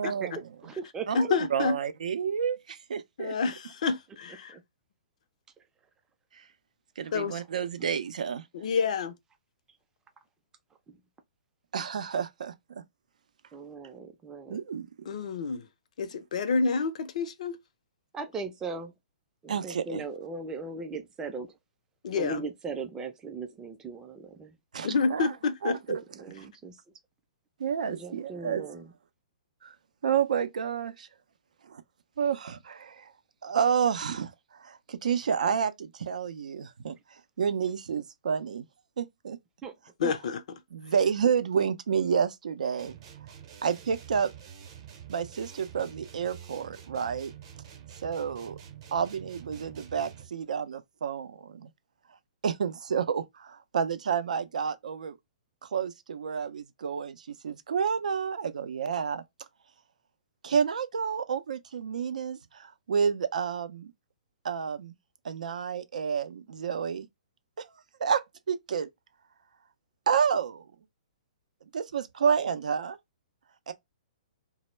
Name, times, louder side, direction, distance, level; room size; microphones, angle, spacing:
voice 1, 0.0-0.5 1.1-3.3 6.4-6.5 7.0-8.4 11.7-12.5 14.5-14.9 19.5-20.0 24.7-25.3 25.6-26.5 27.6-28.8 29.6-29.7 30.0-31.1 31.7-31.8 32.2-33.1 33.4-38.6 39.0-39.4 40.7-43.0 43.6-44.3 45.1-47.3 48.0-48.6 48.9-51.7 52.4-55.2 55.7-59.2 60.4-63.9 64.4-64.9 65.2-67.1 67.6-67.7 68.0-68.9 70.1-70.6 71.7-73.0 73.7-73.8, right 7 dB, 75° right, 0.4 m, -30 dB
voice 2, 0.6-1.1 4.5-4.6 7.8-7.9 13.5-14.6 18.1-18.9 19.4-21.5 22.1-24.5 26.2-26.7 27.9-28.9 39.6-39.7 40.0-40.1, right 4 dB, 15° right, 0.4 m, -38 dB
voice 3, 1.1-1.8 3.2-4.6 7.1-7.4 8.5-9.1 15.1-15.7 16.0-17.6 22.0-22.4 24.8-25.8 40.0-40.4, left 5 dB, 60° left, 0.5 m, -28 dB
sound 1, 42.8-50.4, right 9 dB, 45° right, 0.7 m, -47 dB
2.1 x 2.0 x 3.1 m
hypercardioid pair, 130°, 4 cm